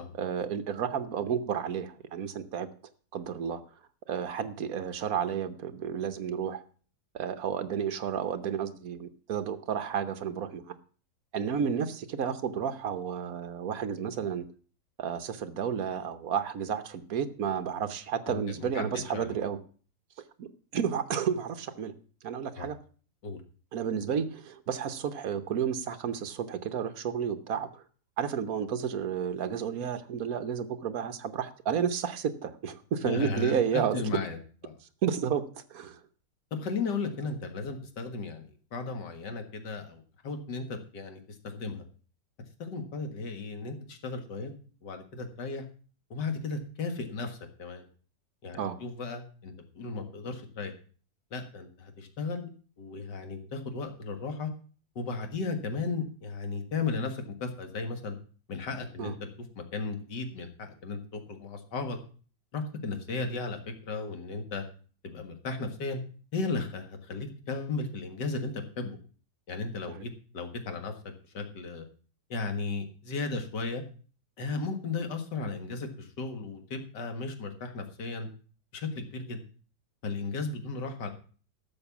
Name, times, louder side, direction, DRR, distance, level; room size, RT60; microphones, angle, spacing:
voice 1, 0.2-2.7 3.1-3.6 4.1-6.6 7.1-10.8 11.3-14.4 15.0-19.6 20.4-21.9 22.2-22.8 23.7-27.8 28.2-34.2 35.0-35.4 35.7-36.0 48.6-48.8 59.0-59.1 69.9-70.0, right 7 dB, 55° right, 10 dB, 1.3 m, -31 dB
voice 2, 18.3-18.9 19.1-19.4 22.6-22.7 23.2-23.4 33.0-34.4 34.6-34.7 36.5-41.8 42.6-44.5 44.8-45.6 46.1-47.9 48.4-50.7 51.3-52.5 52.8-54.5 55.0-58.2 58.5-59.1 59.6-62.0 62.5-64.6 65.0-66.0 66.3-69.0 69.5-70.9 71.3-71.9 72.3-73.8 74.4-78.3 78.7-79.4 80.0-81.1, left 4 dB, 65° left, 6 dB, 2.2 m, -35 dB
12.5 x 6.7 x 7.1 m, 0.42 s
omnidirectional pair, 2.0 m